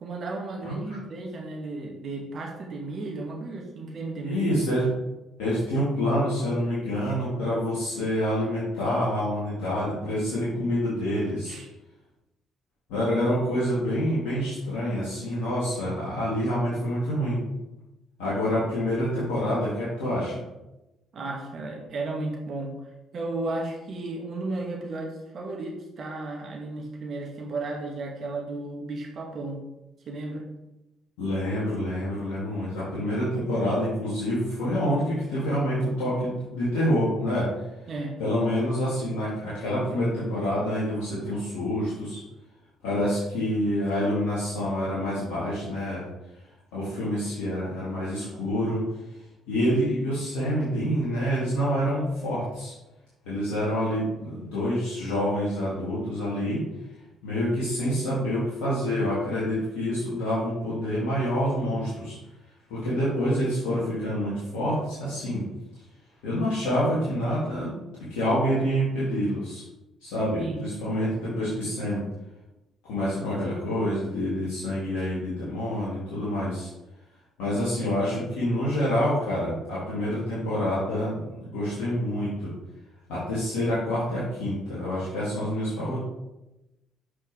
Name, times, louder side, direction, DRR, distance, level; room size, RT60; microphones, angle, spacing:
voice 1, 0.0-4.5 11.5-11.7 21.1-22.7 23.1-29.6 30.1-30.5 37.9-38.1 70.4-70.6, right 2 dB, 50° right, -1 dB, 1.9 m, -34 dB
voice 2, 4.2-4.9 5.4-11.6 12.9-17.4 18.2-20.4 31.2-37.5 38.2-42.2 42.8-46.1 46.7-48.8 49.5-52.7 53.3-56.6 57.2-62.2 62.7-65.4 66.2-67.7 68.0-69.6 70.0-72.0 72.8-76.7 77.4-82.5 83.1-86.0, equal, 75° left, -10 dB, 2.3 m, -27 dB
7.8 x 5.4 x 3.3 m, 0.97 s
hypercardioid pair, 50°, 0 cm